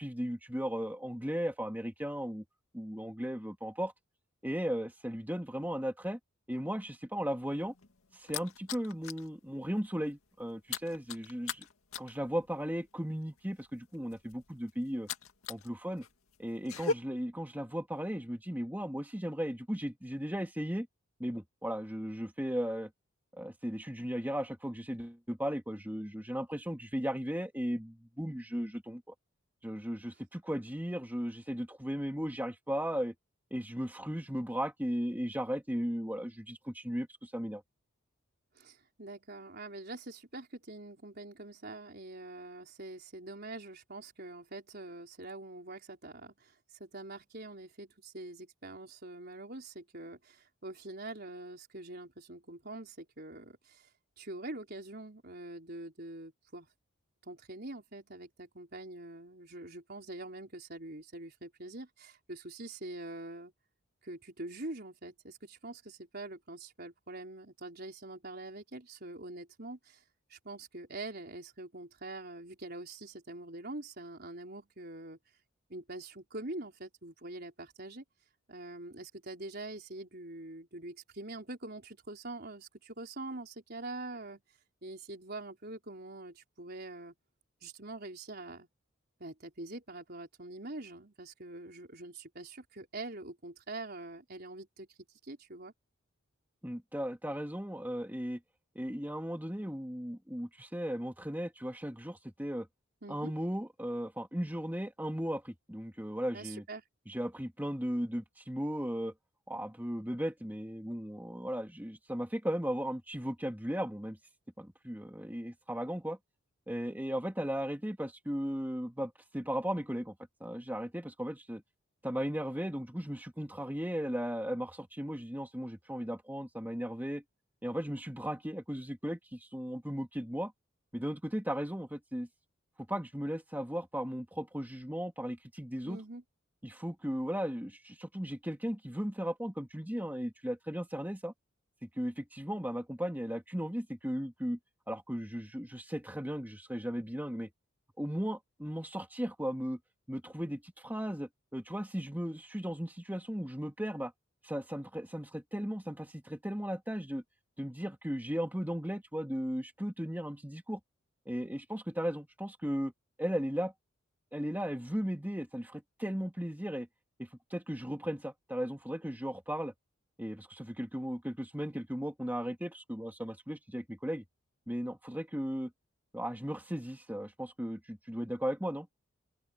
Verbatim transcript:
suivent des youtubeurs, heu, anglais, enfin américains ou ou anglais, v peu importe et heu, ça lui donne vraiment un attrait et moi, je sais pas, en la voyant, c'est un petit peu mon mon rayon de soleil. Heu, tu sais, c'est je je quand je la vois parler, communiquer, parce que du coup, on a fait beaucoup de pays, heu, anglophones et et quand je les quand je la vois parler, je me dis: «Mais waouh, moi aussi j'aimerais» et du coup, j'ai j'ai déjà essayé, mais bon, voilà, je je fais, heu heu, c'est des chutes du Niagara à chaque fois que j'essaie de de parler, quoi. Je je j'ai l'impression que je vais y arriver et boum, je je tombe, quoi. Je je je sais plus quoi dire, je j'essaie de trouver mes mots, j'y arrive pas et et je me frustre, je me braque et et j'arrête et voilà, je lui dis de continuer parce que ça m'énerve. D'accord. Ah, bah, déjà, c'est super que tu aies une compagne comme ça et heu, c'est c'est dommage, je pense qu'en fait, heu, c'est là où on voit que ça t'a ça t'a marqué, en effet, toutes ces expériences, heu, malheureuses. C'est qu'au final, heu, ce que j'ai l'impression de comprendre, c'est que tu aurais l'occasion, heu, de de pouvoir t'entraîner, en fait, avec ta compagne, heu, je je pense d'ailleurs même que ça lui ça lui ferait plaisir. Le souci, c'est, heu, que tu te juges, en fait. Est-ce que tu penses que c'est pas le principal problème? Tu as déjà essayé d'en parler avec elle? Ce honnêtement, je pense qu'elle, elle elle serait au contraire, heu, vu qu'elle a aussi cet amour des langues, c'est un un amour que une passion commune, en fait, vous pourriez la partager. Hem, est-ce que tu as déjà essayé de lui de lui exprimer un peu comment tu te ressens, heu, ce que tu ressens dans ces cas-là, heu, et essayer de voir un peu comment, heu, tu pourrais, heu, justement réussir à, bah, t'apaiser par rapport à ton image? Parce que je je ne suis pas sûre qu'elle, au contraire, heu, elle ait envie de te critiquer, tu vois? Mmh, tu as tu as raison, heu et et il y a un moment donné où où tu sais, elle m'entraînait, tu vois? Chaque jour, c'était, heu, Mmh un mh. mot, heu, enfin une journée, un mot appris. Donc heu, voilà, Ouais, j'ai super. j'ai appris plein de de petits mots, heu, un peu bébêtes, mais bon, heu, voilà, j'ai ça m'a fait quand même avoir un petit vocabulaire, bon, même si c'était pas non plus, heu, extravagant, quoi et et en fait, elle a arrêté parce que, bah, c'est par rapport à mes collègues, en fait. Ça j'ai arrêté parce qu'en fait, je ça m'a énervé, donc du coup, je me suis contrarié. Elle a elle m'a ressorti les mots, j'ai dit: «Non, c'est bon, j'ai plus envie d'apprendre, ça m'a énervé» et en fait, je me suis braqué à cause de ces collègues qui se sont un peu moqués de moi. Mais d'un autre côté, tu as raison, en fait, c'est faut pas que je me laisse avoir par mon propre jugement, par les critiques des autres. Mmh mh. Il faut que, voilà, heu, ch surtout que j'ai quelqu'un qui veut me faire apprendre, comme tu le dis, hein et tu l'as très bien cerné ça. C'est qu'effectivement, bah, ma compagne, elle a qu'une envie, c'est que que alors que je je je sais très bien que je serai jamais bilingue, mais au moins m'en sortir, quoi, me me trouver des petites phrases, heu, tu vois? Si je me suis dans une situation où je me perds, bah, ça ça me ferait ça me serait tellement ça me faciliterait tellement la tâche de de me dire que j'ai un peu d'anglais, tu vois? De je peux tenir un petit discours et et je pense que tu as raison. Je pense qu'elle, elle est là elle est là, elle veut m'aider et ça lui ferait tellement plaisir et il faut peut-être que je reprenne ça. Tu as raison, faudrait que je lui en reparle et parce que ça fait quelques mois quelques semaines, quelques mois qu'on a arrêté parce que, bah, ça m'a saoulé, je t'ai dit, avec mes collègues. Mais non, faudrait que, ah, je me ressaisisse, heu, je pense que tu tu dois être d'accord avec moi, non?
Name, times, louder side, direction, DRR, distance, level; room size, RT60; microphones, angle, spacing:
voice 1, 0.0-2.4 2.7-3.9 4.4-6.2 6.5-7.7 8.1-11.6 12.0-15.1 15.5-16.1 16.4-20.9 21.2-22.9 23.3-29.0 29.6-33.1 33.5-37.6 96.6-98.4 98.7-102.7 103.1-106.6 107.1-109.1 109.5-114.2 114.6-116.2 116.7-120.1 120.4-121.6 122.0-127.2 127.6-130.5 130.9-132.3 132.9-136.0 136.6-141.3 141.8-144.6 144.9-147.5 148.0-149.8 150.1-154.1 154.4-157.2 157.6-160.8 161.3-162.9 163.2-163.7 164.3-166.9 167.2-169.7 170.2-174.2 174.7-175.7 176.1-178.9, equal, 10° right, 2.4 m, -36 dB
sound 1, 7.5-9.3 9.6-9.9 10.1-15.7 16.0-16.9, left 4 dB, 85° left, 2.2 m, -39 dB
voice 2, 38.5-46.5 46.8-53.9 54.2-56.7 57.2-63.5 64.0-70.0 70.3-75.2 75.7-78.0 78.5-84.4 84.8-87.1 87.6-88.7 89.2-94.9 95.2-95.7 103.0-103.3 106.3-106.8 135.8-136.2, right 2 dB, 50° right, 4.6 m, -44 dB
open air
head